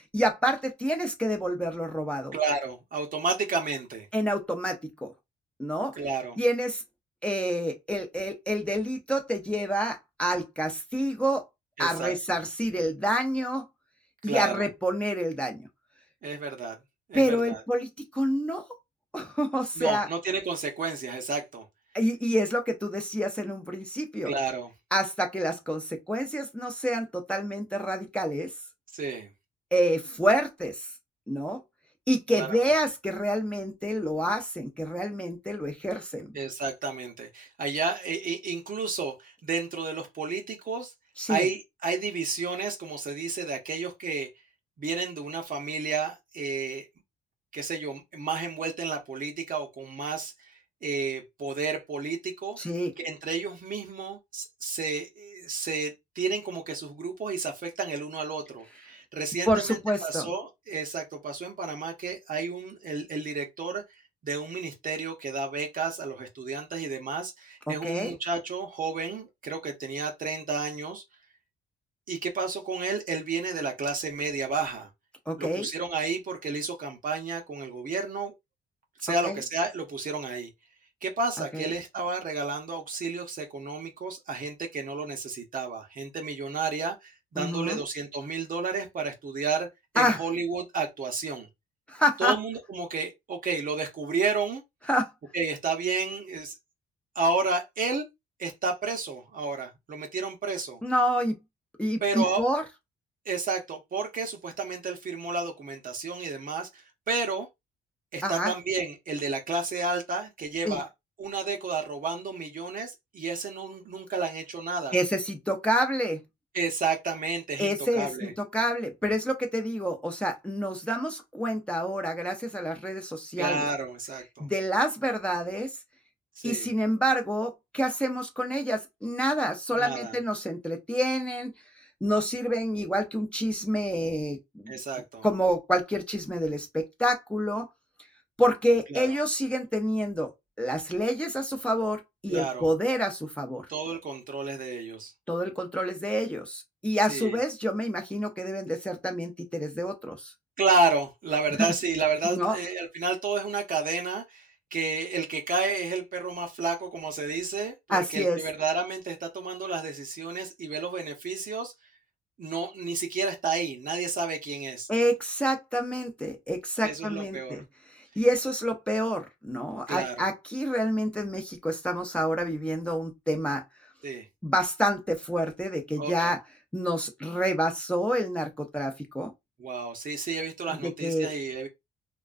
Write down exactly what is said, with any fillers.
Y aparte tienes que devolver lo robado. Claro, automáticamente. En automático, ¿no? Claro. Tienes, eh, el el el delito te lleva al castigo, a Exacto. resarcir el daño y a Claro. reponer el daño. Es verdad, es Pero el verdad. político no. O No, sea no tiene consecuencias, exacto. Y y es lo que tú decías en un principio, Claro. hasta que las consecuencias no sean totalmente radicales Sí. eh, fuertes, ¿no? Y que Claro. veas que realmente lo hacen, que realmente lo ejercen. Exactamente. Allá, e i incluso dentro de los políticos Sí. hay hay divisiones, como se dice, de aquellos que vienen de una familia, eh, qué sé yo, más envuelta en la política o con más, eh, poder político, Sí. que entre ellos mismos s se, eh, se tienen como que sus grupos y se afectan el uno al otro. Por Recientemente supuesto. pasó exacto, pasó en Panamá que hay un el el director de un ministerio que da becas a los estudiantes y demás, es un Okey. muchacho joven, creo que tenía treinta años. ¿Y qué pasó con él? Él viene de la clase media baja. Lo Okey. pusieron ahí porque él hizo campaña con el gobierno, sea lo que Okey. sea, lo pusieron ahí. ¿Qué pasa? Que él Okey. estaba regalando auxilios económicos a gente que no lo necesitaba, gente millonaria, dándole Ujú. doscientos mil dólares para estudiar en ¡Ah! Hollywood actuación. Todo el mundo como que, okey, lo descubrieron, okey, está bien, es ahora él está preso, ahora, lo metieron preso. No, ¿y y y Pero por? exacto, porque supuestamente él firmó la documentación y demás, pero está Ajá. también el de la clase alta que Sí. lleva una década robando millones y ese nun nunca le han hecho nada. Ese es intocable. Exactamente, es Ese es intocable. intocable, pero es lo que te digo, o sea, nos damos cuenta ahora, gracias a las redes sociales, Claro, exacto. de las verdades y, Sí. sin embargo, ¿qué hacemos con ellas? Nada, solamente Nada. nos entretienen, nos sirven igual que un chisme, Exacto. como cualquier chisme del espectáculo, porque Claro. ellos siguen teniendo las leyes a su favor y el Claro. poder a su favor. Todo el control es de ellos. Todo el control es de ellos. Y a su Sí. vez, yo me imagino que deben de ser también títeres de otros. Claro, la verdad sí, la verdad, ¿No? eh, al final todo es una cadena, que el que cae es el perro más flaco, como se dice, porque Así el que es. verdaderamente está tomando las decisiones y ve los beneficios, no, ni siquiera está ahí, nadie sabe quién es. Exactamente, Eso es lo exactamente. peor. Y eso es lo peor, ¿no? A Claro. aquí realmente en México estamos ahora viviendo un tema Sí. bastante fuerte de que Okey. ya nos rebasó el narcotráfico. Guau, sí, sí, he visto las De noticias que y he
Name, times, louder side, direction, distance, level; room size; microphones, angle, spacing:
voice 1, 0.1-2.3 4.1-5.1 5.6-5.9 6.4-6.8 7.2-11.4 11.8-13.7 14.2-15.7 17.1-18.6 19.1-20.1 21.9-24.3 24.9-28.5 29.7-30.9 31.3-31.6 32.1-36.3 41.2-41.4 52.6-52.9 59.5-60.3 67.7-68.1 75.3-75.7 79.2-79.4 81.5-81.7 87.4-87.8 90.0-90.2 91.9-92.4 94.9-95.1 100.8-101.3 101.8-102.6 108.2-108.5 110.6-110.8 114.9-116.2 117.6-123.7 124.4-125.7 126.4-131.5 132.0-134.8 135.2-137.7 138.4-140.3 140.6-143.6 145.3-150.3 152.2-152.6 157.9-158.4 164.9-167.6 167.9-173.6 174.4-176.4 176.7-179.3 180.7-181.3, equal, 5° left, 0.6 m, -28 dB
voice 2, 2.3-4.1 6.0-6.4 11.8-12.4 14.2-14.7 16.2-16.8 17.1-17.6 19.8-21.6 24.2-24.7 28.9-29.3 32.3-32.5 36.3-40.9 41.3-44.3 44.8-46.9 47.5-50.5 50.8-52.6 53.0-63.8 64.2-71.0 72.1-74.9 75.4-78.3 79.0-80.5 81.0-89.7 89.9-91.5 92.2-94.6 95.3-96.6 97.1-98.0 98.4-100.8 102.0-102.4 103.3-107.5 108.1-110.9 111.2-115.0 116.5-118.3 123.4-124.5 126.4-126.7 129.7-130.1 134.7-135.3 138.9-139.1 142.3-142.7 143.7-145.1 147.1-147.4 150.6-161.7 162.4-164.9 166.8-167.6 169.9-170.2 174.0-174.3 176.0-176.3 179.6-181.7, right 4 dB, 45° right, 0.7 m, -31 dB
2.3 x 2.2 x 2.4 m
cardioid pair, 90°, 20 cm